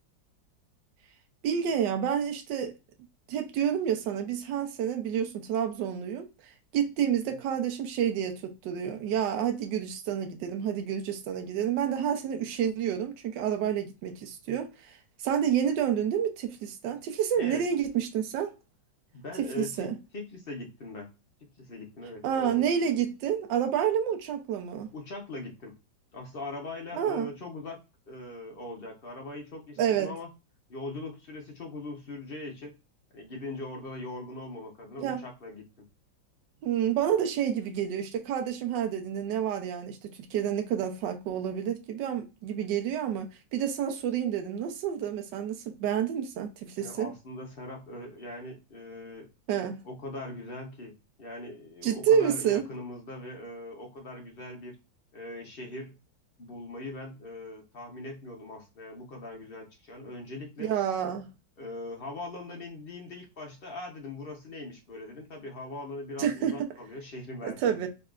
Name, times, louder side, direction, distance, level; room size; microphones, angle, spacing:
voice 1, 1.4-2.7 3.3-6.3 6.7-14.9 15.2-18.5 19.4-20.0 22.2-24.9 27.0-27.3 29.8-30.1 35.0-35.2 36.6-47.1 49.5-49.8 51.8-52.7 60.6-61.3 66.2-66.7 67.4-67.9, right 9 dB, 75° right, 1.3 m, -29 dB
voice 2, 19.1-19.9 20.1-21.1 21.6-22.6 24.9-25.8 26.1-27.8 28.1-30.3 30.7-32.7 33.1-35.9 46.8-49.3 49.8-54.8 55.1-55.9 56.4-60.7 61.6-67.9, left 2 dB, 50° left, 0.7 m, -41 dB
3.8 x 3.2 x 2.4 m
omnidirectional pair, 2.0 m